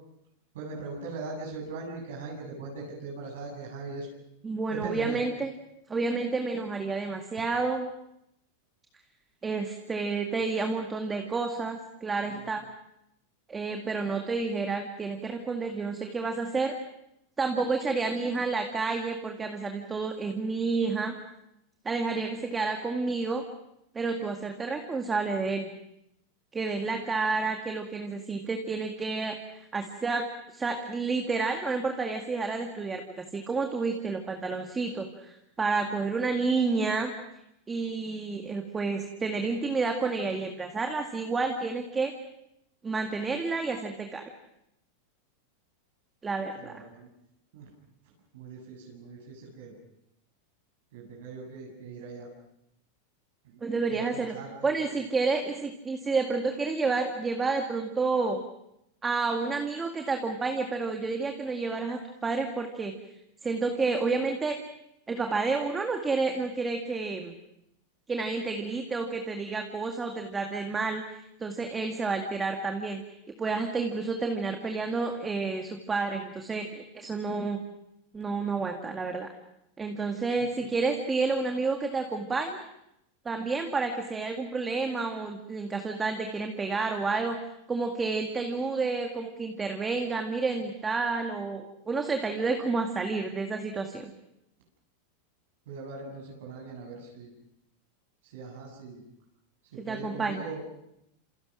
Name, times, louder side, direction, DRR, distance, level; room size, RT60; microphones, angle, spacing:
voice 1, 0.5-4.1 4.7-5.2 12.3-12.5 46.6-47.1 47.5-47.7 48.3-49.7 50.9-52.3 53.4-53.6 53.9-54.8 80.4-80.7 95.7-97.3 98.2-99.0 99.7-100.6, right 3 dB, 75° right, -1 dB, 7.8 m, -40 dB
voice 2, 4.4-5.5 5.9-8.0 9.4-12.6 13.5-16.8 17.4-21.1 21.8-23.4 23.9-25.7 26.5-37.1 37.7-42.1 42.8-44.3 46.2-46.8 53.6-54.3 54.6-58.4 59.0-62.9 63.4-64.6 65.1-67.4 68.1-73.0 73.4-77.6 78.1-79.3 79.8-82.6 83.3-87.4 87.7-94.1 99.8-100.4, right 4 dB, 15° right, 4 dB, 2.0 m, -30 dB
27.5 x 26.0 x 6.3 m, 0.82 s
supercardioid pair, 135°, 0 cm